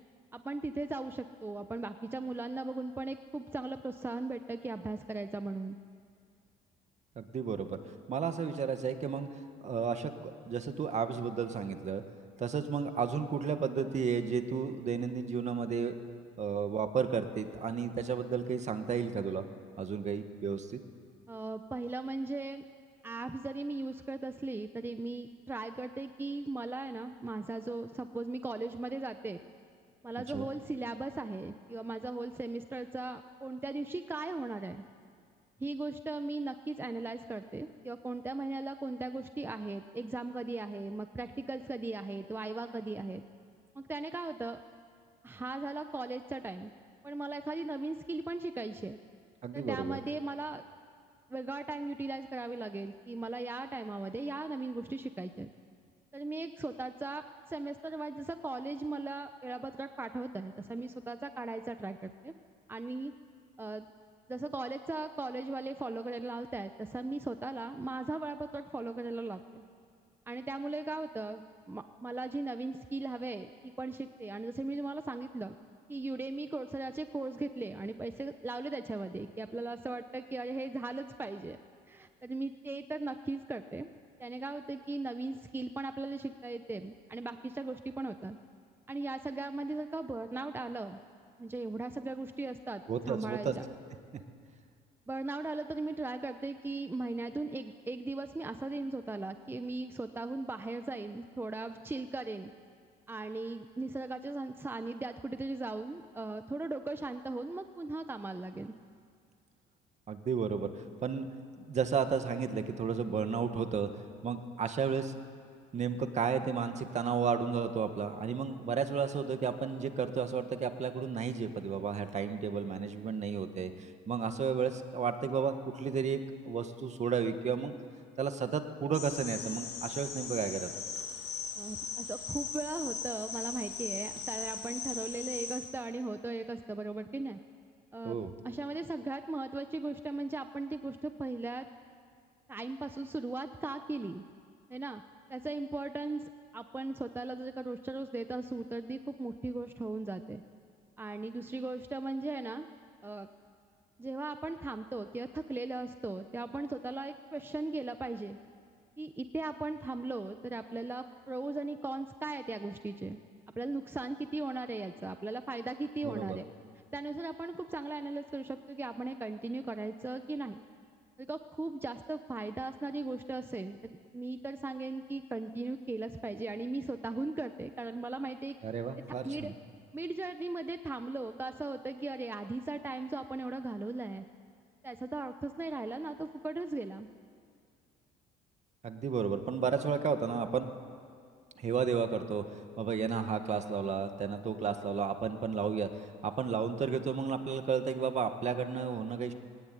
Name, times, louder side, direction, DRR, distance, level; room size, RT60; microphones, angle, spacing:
voice 1, 0.3-5.8 21.3-22.6 23.0-29.4 30.0-34.8 35.6-43.2 43.7-44.6 45.2-46.7 47.0-49.0 49.5-50.6 51.3-55.5 56.1-62.3 62.7-63.1 63.6-63.9 64.3-69.6 70.3-71.4 71.7-73.5 73.8-75.6 75.9-81.6 81.9-83.9 84.2-88.4 88.9-91.0 91.4-93.6 95.1-102.5 103.1-108.7 131.6-137.4 137.9-141.7 142.5-144.2 144.7-145.0 145.3-150.4 151.0-152.7 153.0-153.3 154.0-158.4 159.0-163.2 163.6-166.4 166.9-170.6 171.2-173.8 174.1-178.6 179.2-179.5 179.9-184.2 184.8-187.1, right 2 dB, 15° right, 8 dB, 0.9 m, -38 dB
voice 2, 7.2-7.8 8.1-9.3 9.6-12.0 12.4-16.0 16.4-19.5 19.8-20.8 30.3-30.5 49.4-50.0 92.9-93.5 110.1-111.3 111.6-113.9 114.2-115.1 115.7-126.2 126.5-127.7 128.2-130.7 138.0-138.3 166.0-166.4 178.6-179.5 188.8-190.7 191.6-199.3, right 6 dB, 45° right, 8 dB, 1.7 m, -33 dB
sound 1, 128.9-135.6, left 6 dB, 75° left, 5.6 m, -39 dB
21.5 x 18.5 x 9.3 m, 2.2 s
cardioid pair, 110°, 17 cm